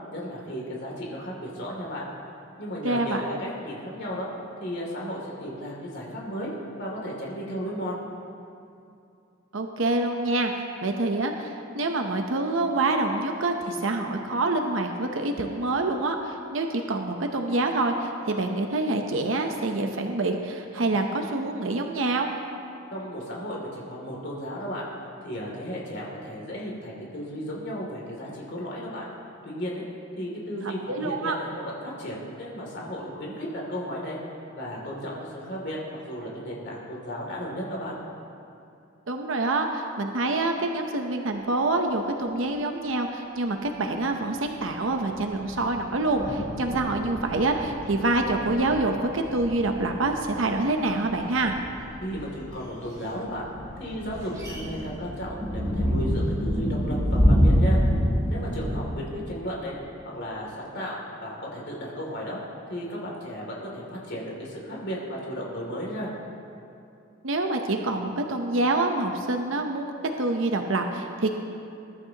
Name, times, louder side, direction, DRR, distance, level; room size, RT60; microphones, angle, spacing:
voice 1, 0.1-2.1 2.6-4.3 4.6-6.5 6.8-8.0 22.9-24.9 25.2-29.1 29.4-29.8 30.2-34.2 34.5-38.0 52.0-53.5 53.8-57.8 58.3-59.7 60.1-60.9 61.2-62.4 62.7-66.1, equal, 60° left, -3 dB, 2.7 m, -34 dB
voice 2, 2.8-3.4 9.5-22.3 30.9-31.4 39.1-51.6 67.2-69.9 70.2-71.4, right 2 dB, 80° right, 4 dB, 0.8 m, -26 dB
sound 1, 43.7-43.9 44.4-44.6 45.0-58.8, equal, 20° right, 2.9 m, -28 dB
21.0 x 11.5 x 2.9 m, 2.7 s
head